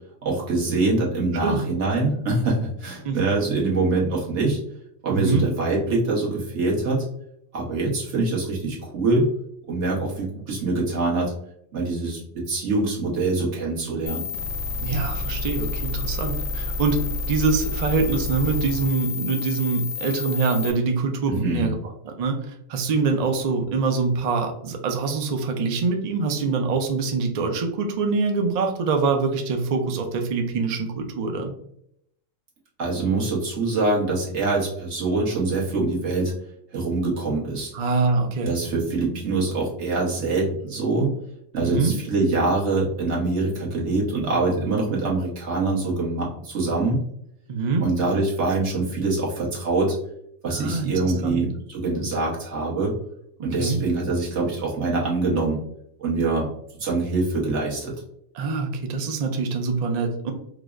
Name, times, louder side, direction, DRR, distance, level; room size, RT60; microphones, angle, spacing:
voice 1, 0.2-4.6 5.0-7.0 7.5-9.3 9.7-11.3 11.7-14.2 21.3-21.7 32.8-36.3 36.7-37.7 38.4-41.1 41.5-47.0 47.8-49.9 50.4-52.9 53.4-55.6 56.0-56.5 56.8-57.9, right 3 dB, 60° right, -3 dB, 1.3 m, -24 dB
voice 2, 5.1-5.5 14.8-17.0 17.3-21.8 22.0-31.5 37.7-38.5 41.5-41.9 47.5-47.9 50.5-50.9 51.2-51.5 53.6-53.8 58.3-60.3, right 4 dB, 85° right, 4 dB, 0.3 m, -24 dB
Down and up glitch, 14.1-20.7, left 3 dB, 85° left, 1.1 m, -29 dB
4.7 x 2.0 x 2.4 m, 0.73 s
omnidirectional pair, 1.4 m